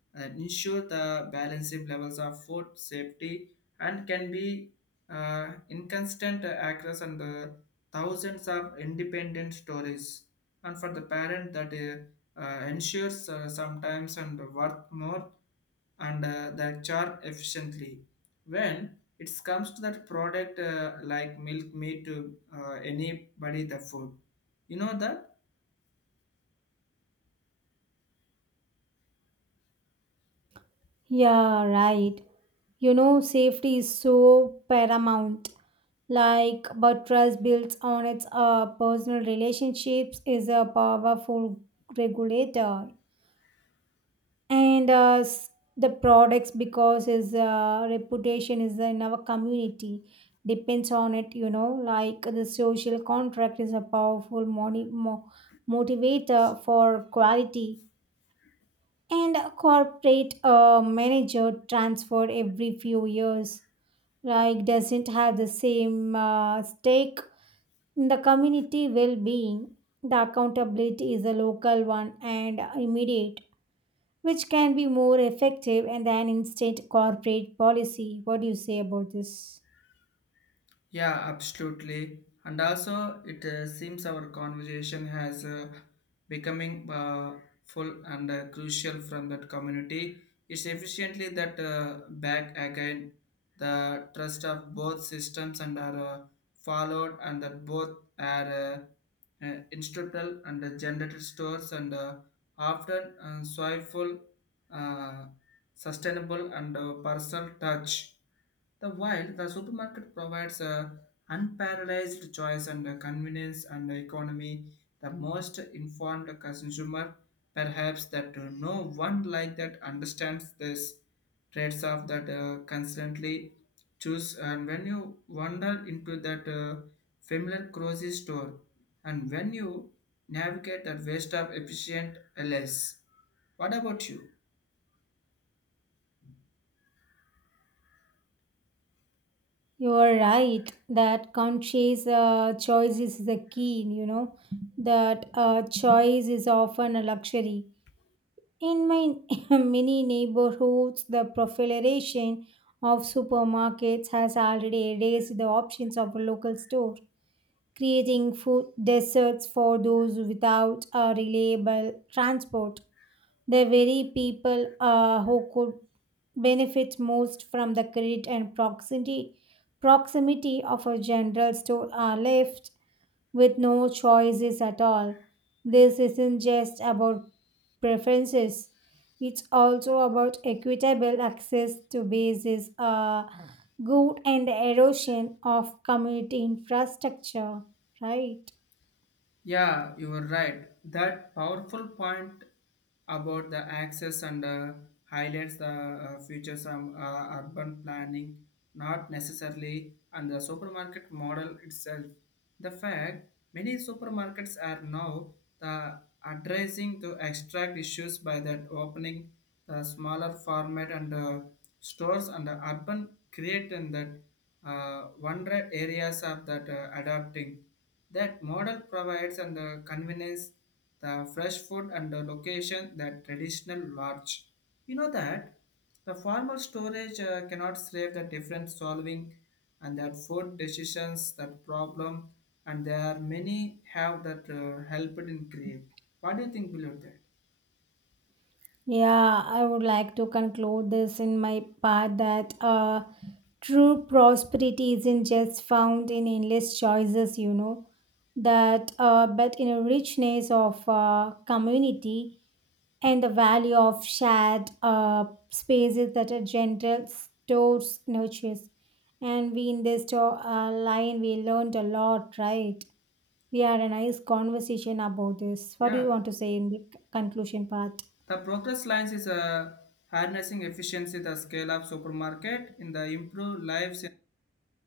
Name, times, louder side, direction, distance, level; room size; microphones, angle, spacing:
voice 1, 0.1-3.5 3.8-4.7 5.1-7.6 7.9-10.2 10.6-12.1 12.4-15.3 16.0-18.1 18.5-18.9 19.2-24.2 24.7-25.3 80.9-85.8 86.3-90.2 90.5-93.1 93.6-96.3 96.7-98.9 99.4-102.2 102.6-104.3 104.7-105.4 105.8-108.1 108.8-114.7 115.0-117.2 117.6-120.9 121.5-123.5 124.0-126.9 127.3-128.6 129.0-129.9 130.3-132.9 133.6-134.3 136.3-136.4 189.4-192.5 193.1-198.4 198.7-202.1 202.6-203.3 203.5-205.3 205.6-209.3 209.7-211.5 211.8-214.2 214.6-217.6 218.1-220.5 221.0-224.4 224.9-225.5 226.1-229.4 229.8-232.3 232.7-235.9 236.2-237.2 265.8-266.2 268.3-274.1, left 5 dB, 65° left, 0.6 m, -34 dB
voice 2, 31.1-32.2 32.8-35.4 36.1-41.6 42.0-42.9 44.5-45.4 45.8-50.0 50.4-55.2 55.7-57.8 59.1-63.6 64.2-67.1 68.0-69.7 70.0-73.3 74.2-79.5 139.8-140.6 140.9-147.6 148.6-152.4 152.8-156.9 157.8-162.7 163.5-165.8 166.4-169.2 169.8-172.5 173.3-175.2 175.6-177.2 177.8-178.6 179.2-183.5 183.8-187.6 188.0-188.4 238.9-243.3 243.6-247.8 248.4-252.3 253.0-257.1 257.5-258.6 259.2-262.8 263.5-266.8 267.1-267.9, right 3 dB, 30° right, 0.5 m, -24 dB
9.6 x 7.9 x 2.5 m
head